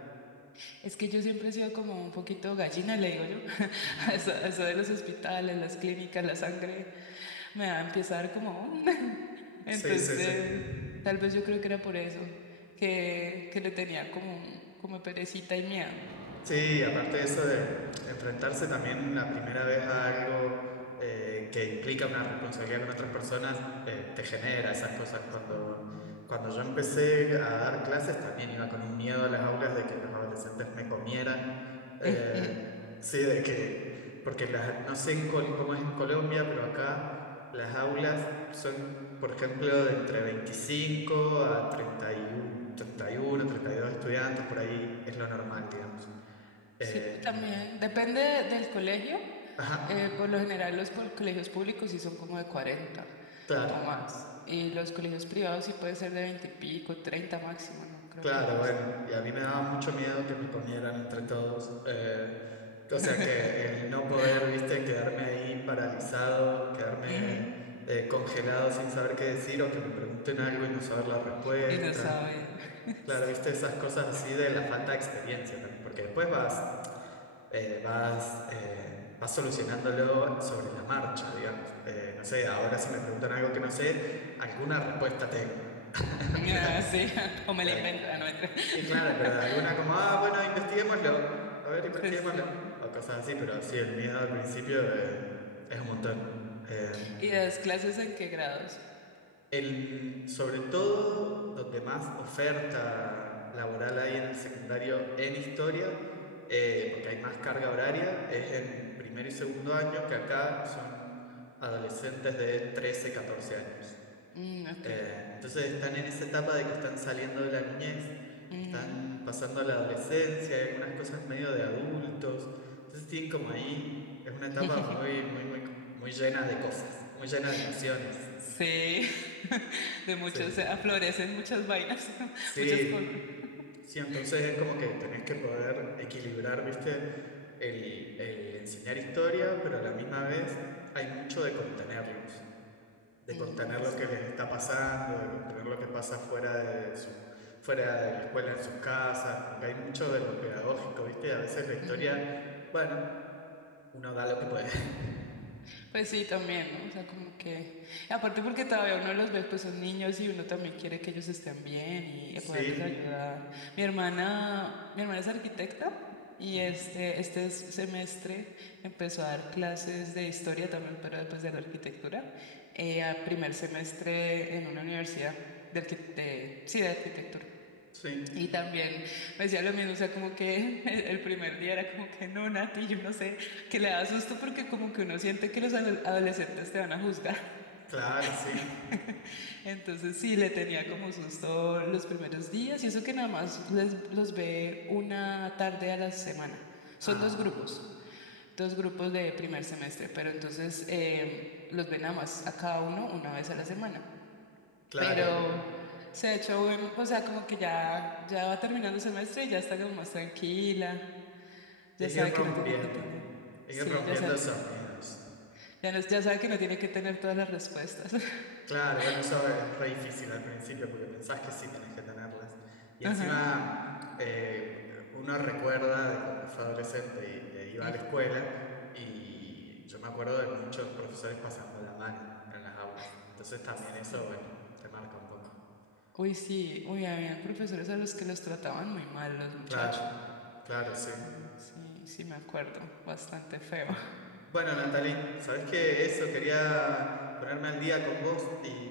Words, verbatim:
Es que yo siempre he sido como un poquito gallina, le digo yo. A Eso, a eso de los hospitales, las clínicas, la sangre, me va a empezar como... Sí, sí, sí. Entonces, tal vez yo creo que era por eso, que, que le tenía como, como perecita y miedo. Sí, aparte de eso de enfrentarse también la primera vez a algo eh, que implica una responsabilidad con otras personas, eh, te genera esas cosas. Cuando, cuando yo empecé a dar clases también iba con un miedo a las aulas de que los adolescentes me comieran. Eh, sí, de que, porque las, no sé en Col- cómo es en Colombia, pero acá las aulas son, por ejemplo, de entre veinticinco a treinta y uno, treinta y uno, treinta y dos estudiantes, por ahí es lo normal, digamos. Sí, Eh, también depende del colegio. Eh, por ajá, lo general los col- colegios públicos sí son como de cuarenta claro. o más. Y los colegios privados sí puede ser de veinte y pico, treinta máximo, no creo que Claro, más. bueno, y a mí me daba mucho miedo que me comieran entre todos. Eh, o sea, que el no poder, viste, quedarme ahí paralizado, Ujú. quedarme eh, congelado sin saber qué decir o que me pregunten algo y no saber la Y no respuesta. saben. Claro, viste, Sí. esas cosas así de la falta de experiencia también, porque después vas, eh, vas, eh, vas solucionándolo sobre la marcha, digamos. Eh, no sé, ahora si me preguntan algo que no sé, alguna respuesta tengo. Ah, sí, o me la invento, ah, no me Y claro, pero de alguna como, ah, bueno, investiguémoslo. A ver, Pues investiguémoslo. sí. O cosas así, pero sí, el miedo al principio eh, es un montón. ¿Y Eh, das clases en qué grados? el, sobre todo, donde más oferta laboral hay en el secundario en historia, eh, porque hay más carga horaria, es en primero y segundo año, que acá son adolescentes de trece catorce años. Mm, ok. Eh, entonces están en esa etapa de que están saliendo de la niñez, Ujú. están pasando a la adolescencia, hay algunas cosas medio de adultos. Entonces tienen como ahí, es una etapa muy, muy, muy, muy llena de cosas, muy llena de emociones. Sí, de muchos, se Sí, aflorecen muchas vainas, muchas cosas. sí, sí, entonces es como que tenés que poder equilibrar, viste, el, el enseñar historia, pero a la misma vez hay mucho de contenerlos, de contener Mm, lo que les está pasando, de contener lo que pasa fuera de su, fuera de la escuela en sus casas, porque hay mucho de lo pedagógico, ¿viste? A veces la ujú. historia, bueno, uno da lo que puede. Pues sí, también, ¿no? O sea, como que... Aparte porque todavía uno los ve, pues son niños y uno también quiere que ellos estén bien y poderles Sí, ayudar. Mi hermana, mi hermana es arquitecta y este, este semestre empezó a dar clases de historia también, pero después de la arquitectura, eh, a primer semestre en una universidad de, arqui- de, sí, de arquitectura. Y sí, también me decía lo mismo, o sea, como que el el primer día era como que no, Nati, yo no sé, que le da susto porque como que uno siente que los ado- adolescentes te van a juzgar. claro, sí. Entonces sí, le tenía como susto los primeros días y eso que nada más les- los ve una tarde a la semana. Son dos Ah, grupos, dos grupos de primer semestre, pero entonces eh, los ve nada más a cada uno una vez a la semana. claro. Pero se ha hecho buen, o sea, como que ya, ya va terminando el semestre y ya está como más tranquila, ya Es ir sabe que no tiene que tener, rompiendo, es ir sí, ya rompiendo sabe, esos miedos. ya, no- ya sabe que no tiene que tener todas las respuestas. Claro, bueno, eso es re difícil al principio porque pensás que sí tenés que tenerlas. Y Ajá. encima eh, uno recuerda de cuando fue adolescente y e iba a la escuela y yo me acuerdo de muchos profesores pasando la mano en las aulas. Entonces también eso, bueno, te marca un poco. Uy, sí, uy, había profesores a los que los trataban muy mal los muchachos. Claro, claro, sí. Sí, sí, sí me acuerdo, bastante feo. Bueno, Natalie, ¿sabés qué? Eso, quería ponerme al día con vos y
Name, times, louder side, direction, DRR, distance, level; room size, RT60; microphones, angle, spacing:
voice 1, 0.5-9.2 9.7-10.6 11.0-16.0 24.3-24.5 25.5-26.2 32.0-32.6 45.5-45.6 46.8-46.9 47.2-49.6 49.8-58.6 62.9-63.5 64.1-64.4 67.1-67.5 71.7-73.0 86.3-89.0 89.4-89.6 92.0-92.6 96.9-98.8 114.3-115.0 118.5-119.0 124.5-124.8 127.4-127.7 128.4-133.0 134.1-134.4 143.3-143.9 151.8-152.2 155.6-165.9 166.4-175.3 175.7-177.2 178.3-187.6 188.2-189.0 189.2-201.4 201.7-204.0 205.0-211.1 211.3-212.7 213.0-213.2 213.7-214.4 215.5-218.6 219.0-219.2 223.0-223.4 227.8-227.9 233.0-233.2 234.1-234.3 236.1-240.0 240.7-244.2 244.7-244.9, left 5 dB, 70° left, 5 dB, 1.2 m, -34 dB
voice 2, 9.7-10.4 10.7-10.8 16.5-17.8 18.1-20.5 21.0-23.6 23.9-25.8 26.3-31.5 32.0-32.6 33.0-37.0 37.5-38.2 38.5-38.9 39.2-45.9 46.8-47.2 49.6-49.8 53.5-53.8 58.2-62.6 62.9-67.5 67.9-72.1 73.1-76.6 77.0-77.2 77.5-86.7 87.6-87.8 88.7-91.3 91.6-92.4 92.8-95.3 95.7-96.2 96.6-97.1 99.5-105.9 106.5-111.2 111.6-113.9 114.8-118.0 118.7-122.4 122.9-123.9 124.2-125.6 125.9-128.1 130.3-130.5 132.6-132.9 133.9-137.2 137.6-140.5 140.9-142.4 143.3-152.2 152.7-153.0 153.9-155.1 162.4-162.8 166.7-166.8 177.9-178.2 187.9-188.6 197.0-197.5 204.9-205.3 212.0-213.1 213.7-215.2 218.7-223.7 224.2-228.4 228.9-232.2 232.5-233.0 233.4-234.4 234.8-235.5 239.7-240.0 240.6-241.2 243.9-244.0 244.5-247.0 247.4-248.9, left 1 dB, 30° left, 4 dB, 4.3 m, -33 dB
Aircraft, 15.8-22.5, right 1 dB, 50° right, 6.0 m, -49 dB
27.5 x 23.0 x 7.7 m, 2.7 s
wide cardioid pair, 65°, 44 cm